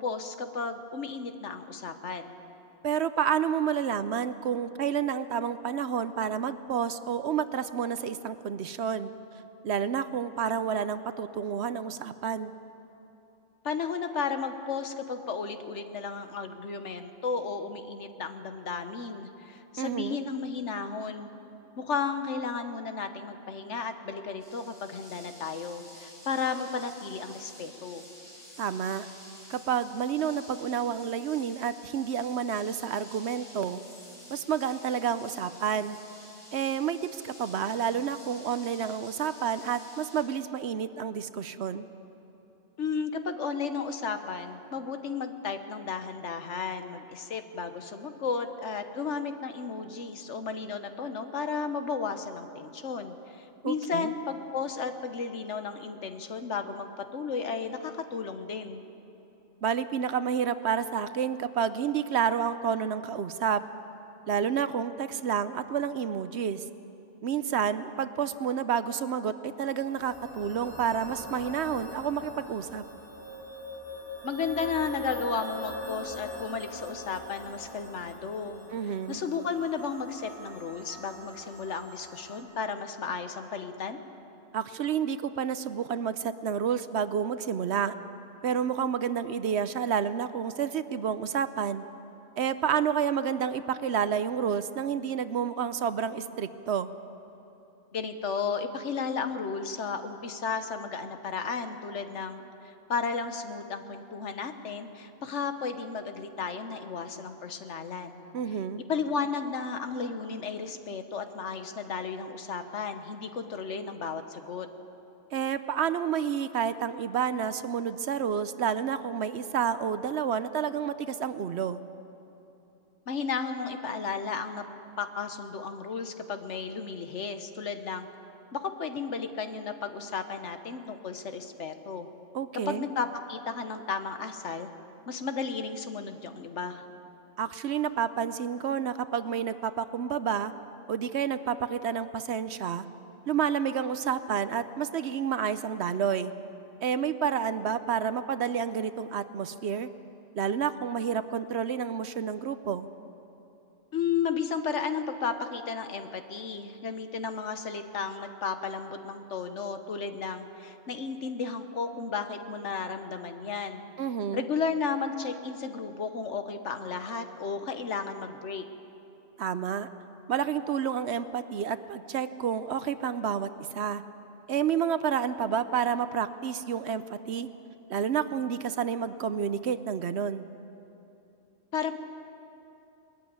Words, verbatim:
Tapos kapag umiinit na ang usapan. Pero paano mo malalaman kung kailan na ang tamang panahon para mag-pause o umatras muna sa isang kondisyon? Lalo na kung parang wala nang patutunguhan ang usapan. Panahon na para mag-pause kapag paulit-ulit na lang ang argumento o umiinit na ang damdamin. Mhm. Sabihin ang mahinahon. Mukhang kailangan muna nating magpahinga at balikan ito kapag handa na tayo para magpanatili ang respeto. Tama. Kapag malinaw na pag-unawa ang layunin at hindi ang manalo sa argumento, mas magaan talaga ang usapan. Eh, may tips ka pa ba? Lalo na kung online lang ang usapan at mas mabilis mainit ang diskusyon. Hmm, kapag online ang usapan, mabuting mag-type ng dahan-dahan, mag-isip bago sumagot at gumamit ng emojis o malinaw na tono para mabawasan ang tensyon. Minsan, Okay. pag-pause at paglilinaw ng intensyon bago magpatuloy ay nakakatulong din. Bali pinakamahirap para sa akin kapag hindi klaro ang tono ng kausap. Lalo na kung text lang at walang emojis. Minsan, pag-post muna bago sumagot ay talagang nakakatulong para mas mahinahon ako makipag-usap. Maganda na nagagawa mo mag-pause at bumalik sa usapan na mas kalmado. Mhm. Nasubukan mo na bang mag-set ng rules bago magsimula ang diskusyon para mas maayos ang palitan? Actually, hindi ko pa nasubukan mag-set ng rules bago magsimula. Pero mukhang magandang ideya siya lalo na kung sensitibo ang usapan. Eh, paano kaya magandang ipakilala yung rules nang hindi nagmumukhang sobrang istrikto? Ganito, ipakilala ang rules sa umpisa sa magaan na paraan tulad ng para lang smooth ang kwentuhan natin, baka pwedeng mag-agree tayo na iwasan ang personalan. Mhm. Ipaliwanag na ang layunin ay respeto at maayos na daloy ng usapan, hindi kontrole ng bawat sagot. Eh, paano mo mahihikayat ang iba na sumunod sa rules lalo na kung may isa o dalawa na talagang matigas ang ulo? Mahinahon mong ipaalala ang napakasundo ang rules kapag may lumilihis tulad ng baka pwedeng balikan yung napag-usapan natin tungkol sa respeto. Kapag Okay. nagpapakita ka ng tamang asal, mas madali ring sumunod yung iba. Actually, napapansin ko na kapag may nagpapakumbaba o di kaya nagpapakita ng pasensya, lumalamig ang usapan at mas nagiging maayos ang daloy. Eh, may paraan ba para mapadali ang ganitong atmosphere? Lalo na kung mahirap kontrolin ang emosyon ng grupo. Hmm, mabisang paraan ng pagpapakita ng empathy. Gamitin ng mga salitang nagpapalambot ng tono tulad ng naiintindihan ko kung bakit mo nararamdaman yan. Mhm. Regular na mag-check-in sa grupo kung okay pa ang lahat o kailangan mag-break. Tama. Malaking tulong ang empathy at pag-check kung okay pa ang bawat isa. Eh, may mga paraan pa ba para ma-practice yung empathy? Lalo na kung hindi ka sanay mag-communicate ng ganon. Para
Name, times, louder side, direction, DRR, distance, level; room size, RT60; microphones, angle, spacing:
voice 1, 0.0-2.4 13.6-21.3 21.8-28.1 42.8-58.8 74.2-78.6 78.9-84.0 97.9-108.2 108.9-114.7 123.1-124.6 125.0-128.1 128.5-132.1 132.7-134.7 135.1-136.8 153.9-163.8 164.3-168.6 181.7-181.9, left 5 dB, 70° left, 8 dB, 1.3 m, -33 dB
voice 2, 2.8-9.1 9.6-12.5 19.8-20.2 28.6-29.1 29.5-33.8 34.3-36.0 36.5-41.9 53.6-54.1 59.6-63.6 64.3-66.6 67.2-72.8 78.7-79.2 84.5-87.9 88.4-91.8 92.4-96.9 108.3-108.8 115.3-121.8 132.3-132.9 137.4-140.5 140.9-142.9 143.3-146.3 146.8-149.9 150.4-152.9 164.0-164.5 169.4-169.9 170.3-173.5 173.7-174.0 174.5-177.5 177.9-180.5, right 8 dB, 65° right, 13 dB, 0.9 m, -29 dB
sound 1, 24.4-40.2, left 1 dB, 90° left, 7.2 m, -51 dB
sound 2, 69.6-82.4, left 2 dB, 55° left, 4.7 m, -42 dB
20.5 x 14.0 x 9.5 m, 2.9 s
omnidirectional pair, 1.3 m